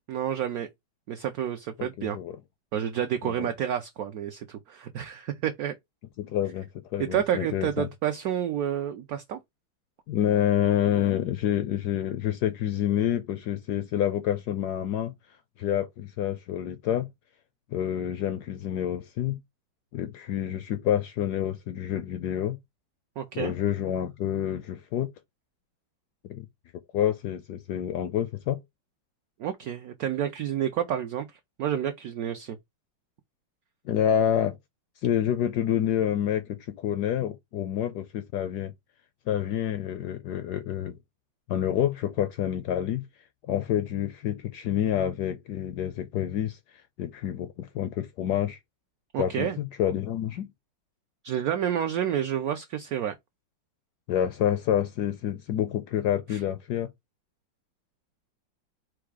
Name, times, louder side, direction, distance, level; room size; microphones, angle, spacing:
voice 1, 0.1-0.7 1.1-2.2 2.7-5.7 7.0-9.4 23.2-23.5 29.4-31.3 31.6-32.6 49.1-49.6 51.2-53.1 56.3-56.4, right 10 dB, 70° right, 0.9 m, -29 dB
voice 2, 1.8-2.4 3.2-3.5 6.2-7.9 10.1-15.1 15.6-17.1 17.7-19.4 19.9-22.6 23.3-25.1 26.2-26.5 26.9-28.6 33.8-34.6 35.0-38.7 39.3-41.0 41.5-43.1 43.5-46.6 47.0-48.6 49.2-50.5 54.1-56.9, left 10 dB, 75° left, 1.0 m, -28 dB
4.6 x 2.3 x 4.6 m
omnidirectional pair, 2.1 m